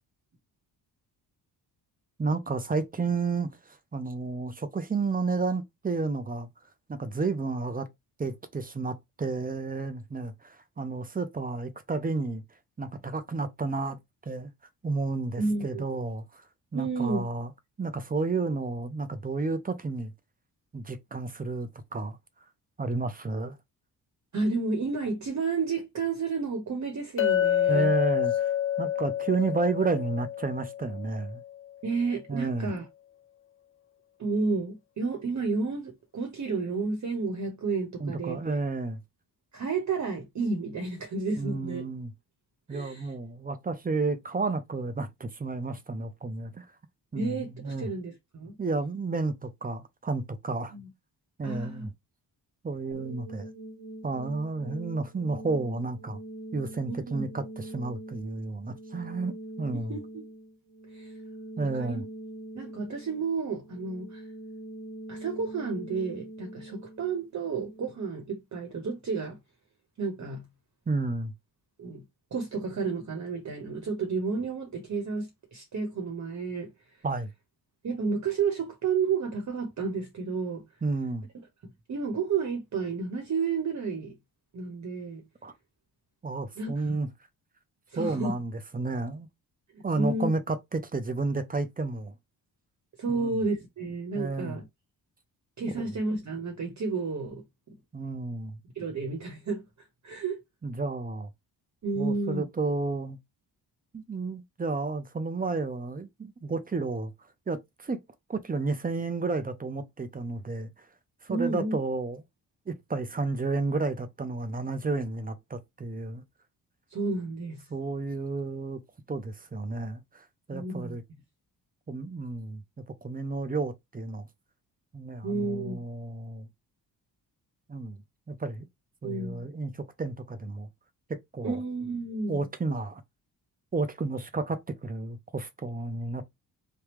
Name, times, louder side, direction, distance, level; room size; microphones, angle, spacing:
voice 1, 2.2-6.5 6.9-7.9 8.2-12.4 12.8-14.0 14.3-14.5 14.8-16.5 16.7-17.5 17.8-20.1 20.7-22.2 22.8-23.6 27.7-31.4 32.3-32.7 38.0-39.0 41.4-42.1 42.7-46.7 47.1-47.9 48.6-50.7 51.4-51.9 52.6-53.5 54.0-56.2 56.5-60.0 61.6-62.0 70.9-71.3 77.0-77.3 80.8-81.2 85.4-85.5 86.2-87.1 88.0-89.3 89.8-92.2 93.1-93.4 94.1-94.6 95.7-95.8 97.9-98.6 100.6-101.3 102.0-103.2 103.9-107.1 107.5-108.0 108.3-110.9 111.2-112.2 112.7-116.2 117.7-118.8 119.1-121.0 121.9-124.3 124.9-126.5 127.7-128.0 128.3-128.7 129.0-130.7 131.1-131.6 132.3-133.0 133.7-136.2, right 3 dB, 20° right, 0.6 m, -31 dB
voice 2, 15.4-15.8 16.7-17.2 24.3-27.9 31.8-32.9 34.2-38.4 39.5-41.8 42.7-43.1 47.1-48.5 50.7-50.8 51.4-51.9 56.9-57.2 59.7-60.2 60.9-61.1 61.8-62.0 62.5-64.3 65.1-69.4 70.0-70.4 71.8-72.0 72.3-76.7 77.8-80.6 81.9-84.1 84.5-85.2 86.6-87.0 87.9-88.3 89.7-90.3 93.0-94.6 95.6-97.4 98.7-99.6 100.0-100.4 101.8-102.4 111.3-111.8 116.9-117.6 120.5-121.0 125.2-125.8 129.0-129.5 131.4-132.4, right 4 dB, 45° right, 1.1 m, -31 dB
Chink clink, 27.2-31.4, left 11 dB, 35° left, 0.4 m, -28 dB
sound 1, 52.9-67.9, right 1 dB, 80° right, 1.2 m, -44 dB
3.5 x 2.2 x 3.0 m
cardioid pair, 80°, 42 cm